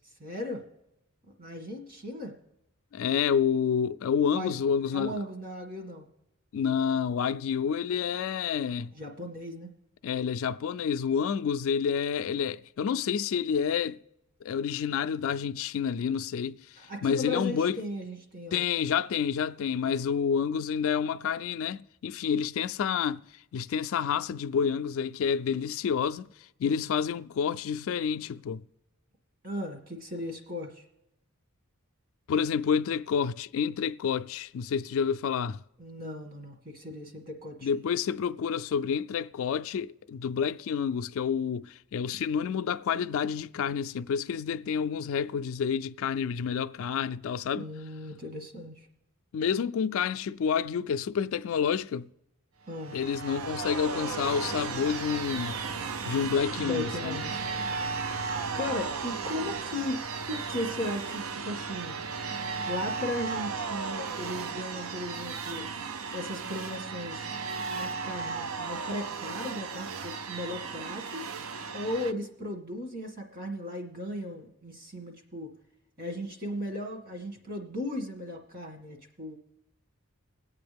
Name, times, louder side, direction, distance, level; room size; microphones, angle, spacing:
voice 1, 0.2-0.6 1.4-2.3 4.3-4.6 4.9-6.1 8.9-9.7 16.8-19.0 26.6-27.0 29.4-30.8 35.8-37.7 47.5-48.9 52.7-53.0 56.6-57.5 58.1-62.0 62.7-65.7 66.1-67.3 67.7-71.3 71.7-75.5 76.0-79.4, left 1 dB, 45° right, 1.9 m, -37 dB
voice 2, 2.9-5.1 6.5-8.9 10.0-13.9 14.4-16.6 17.0-17.8 18.5-23.2 23.5-26.3 26.6-28.6 32.3-35.6 37.6-47.7 49.3-52.1 52.9-55.6 56.0-57.2, left 7 dB, 65° left, 0.3 m, -29 dB
sound 1, 52.7-72.1, right 5 dB, 75° right, 0.5 m, -35 dB
22.0 x 8.5 x 3.4 m
head